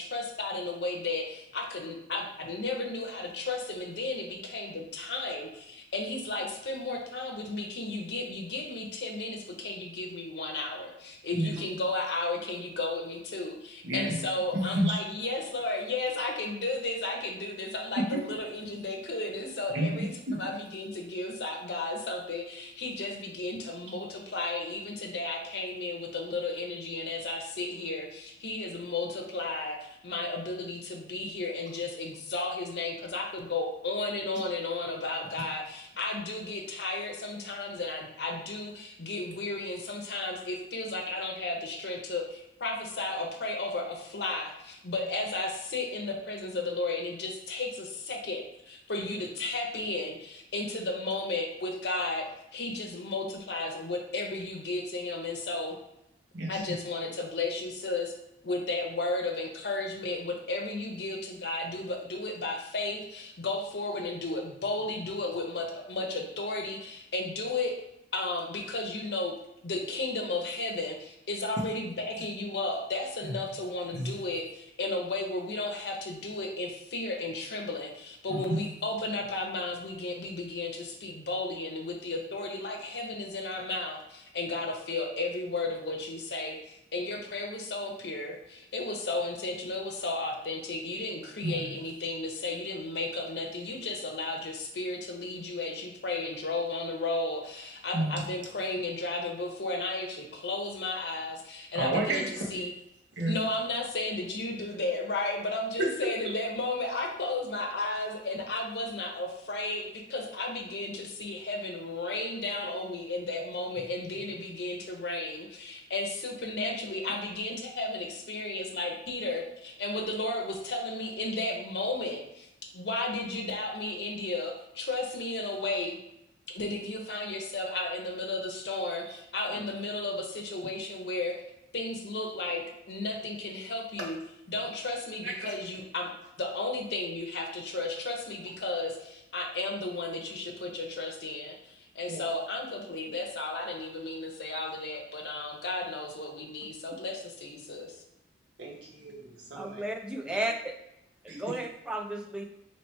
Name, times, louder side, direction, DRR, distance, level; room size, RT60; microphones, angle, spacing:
voice 1, 0.0-52.2 52.5-55.8 56.5-58.1 58.4-67.7 68.1-69.3 69.6-102.2 102.5-102.7 103.3-122.5 122.7-126.0 126.5-131.4 131.7-134.2 134.5-136.1 136.4-148.0, left 2 dB, 65° left, 2 dB, 0.8 m, -34 dB
voice 2, 13.8-14.2 14.5-15.0 18.0-18.2 19.7-20.4 56.3-56.7 73.2-73.3 73.9-74.1 78.3-78.6 91.4-91.7 97.9-98.2 101.7-102.5 103.2-103.3 106.2-106.3 129.5-129.6 135.2-135.5 142.1-142.2 144.5-144.6 148.6-149.8 150.2-150.4 151.3-151.6, right 1 dB, 85° right, -1 dB, 1.0 m, -31 dB
voice 3, 149.5-150.7 151.2-152.5, right 1 dB, 5° right, 3 dB, 0.3 m, -34 dB
3.0 x 2.9 x 4.4 m, 0.84 s
head